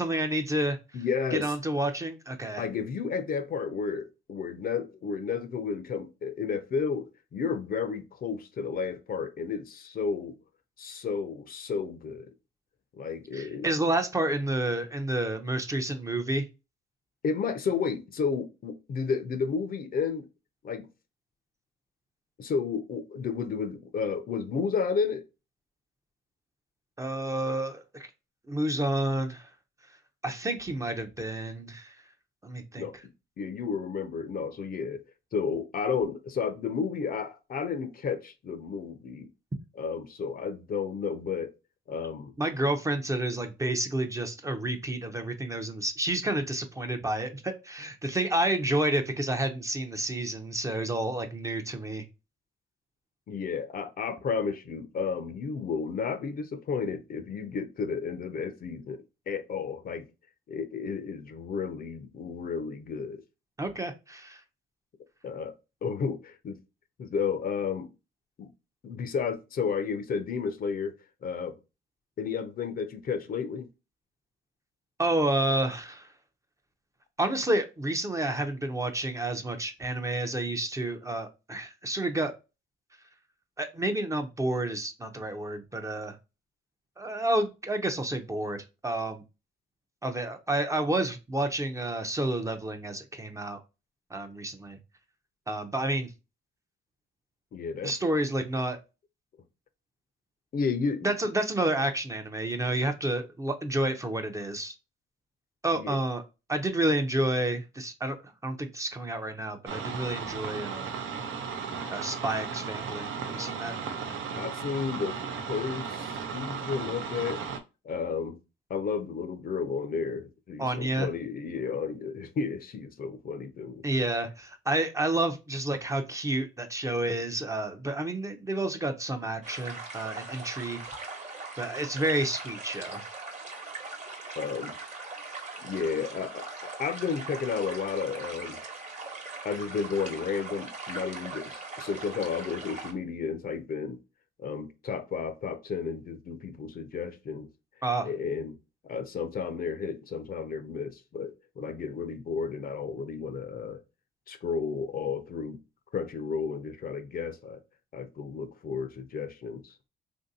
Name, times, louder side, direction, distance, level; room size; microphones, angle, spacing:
voice 1, 0.0-0.8 1.3-2.6 13.3-16.4 27.0-28.1 28.5-29.5 30.2-31.9 32.4-32.8 42.4-52.0 63.6-64.4 75.0-76.1 77.2-82.3 83.6-86.1 87.0-88.6 88.8-89.2 90.0-93.6 94.1-94.8 95.5-96.1 97.8-98.8 101.0-104.7 105.6-106.2 106.5-108.2 108.4-110.9 111.9-113.8 120.6-121.1 123.8-130.8 131.6-133.0 147.8-148.1, right 1 dB, 15° right, 0.5 m, -30 dB
voice 2, 0.9-1.5 2.5-10.4 10.8-12.3 12.9-13.7 17.2-20.2 20.6-20.9 22.4-25.3 32.8-32.9 33.4-35.0 35.3-39.3 39.8-41.5 41.9-42.3 53.3-60.0 60.5-63.2 65.2-65.5 65.8-66.6 67.0-67.9 68.4-68.5 68.8-70.9 71.2-71.6 72.2-73.7 97.5-97.9 100.5-101.1 105.7-106.0 114.4-115.2 115.5-117.4 117.8-118.4 118.7-123.8 134.4-134.8 135.6-138.6 139.4-144.0 144.4-147.5 148.0-148.6 148.8-153.8 154.3-155.6 155.9-157.6 157.9-159.8, left 6 dB, 45° left, 0.5 m, -32 dB
sound 1, 109.7-117.6, right 6 dB, 85° right, 0.6 m, -35 dB
sound 2, 129.4-142.9, right 3 dB, 35° right, 1.0 m, -40 dB
3.1 x 2.6 x 2.6 m
cardioid pair, 90°, 20 cm